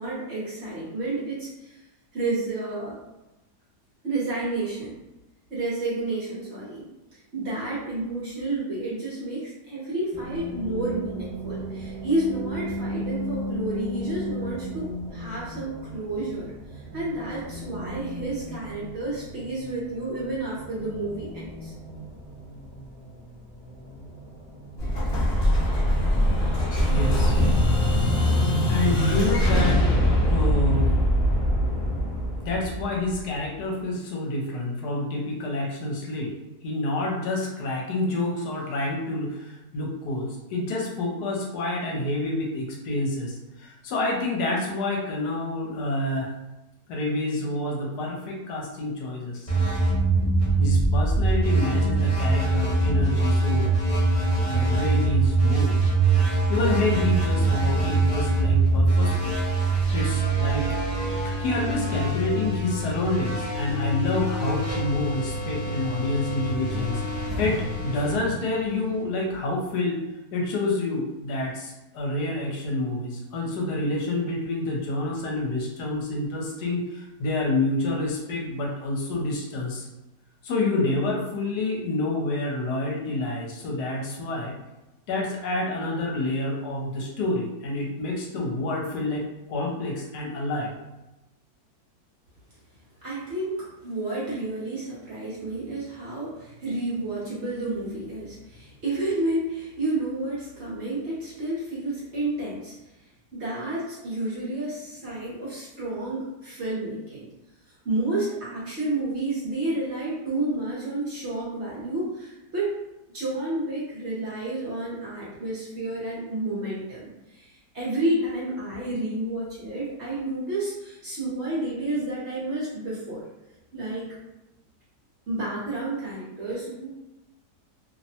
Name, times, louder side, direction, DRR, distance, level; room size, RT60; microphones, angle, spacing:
voice 1, 0.0-1.8 2.1-3.0 4.0-5.0 5.5-6.8 7.3-21.7 93.0-102.7 103.3-107.3 107.8-112.7 113.1-123.2 123.7-124.1 125.3-126.9, right 2 dB, 50° right, -7 dB, 0.9 m, -30 dB
sound 1, 10.1-30.0, equal, 10° right, 0.9 m, -37 dB
Explosion, 24.8-33.4, equal, 55° left, 0.7 m, -22 dB
voice 2, 26.8-27.4 28.7-29.9 30.3-30.9 32.4-36.3 36.6-46.3 46.9-49.5 50.6-53.8 54.5-55.8 56.5-59.3 59.7-60.7 61.4-70.0 70.3-79.9 80.4-84.5 85.1-90.8, left 2 dB, 75° left, -1 dB, 1.2 m, -28 dB
sound 2, 49.5-69.0, right 2 dB, 25° left, 1.0 m, -24 dB
2.8 x 2.1 x 2.7 m, 0.98 s
omnidirectional pair, 1.8 m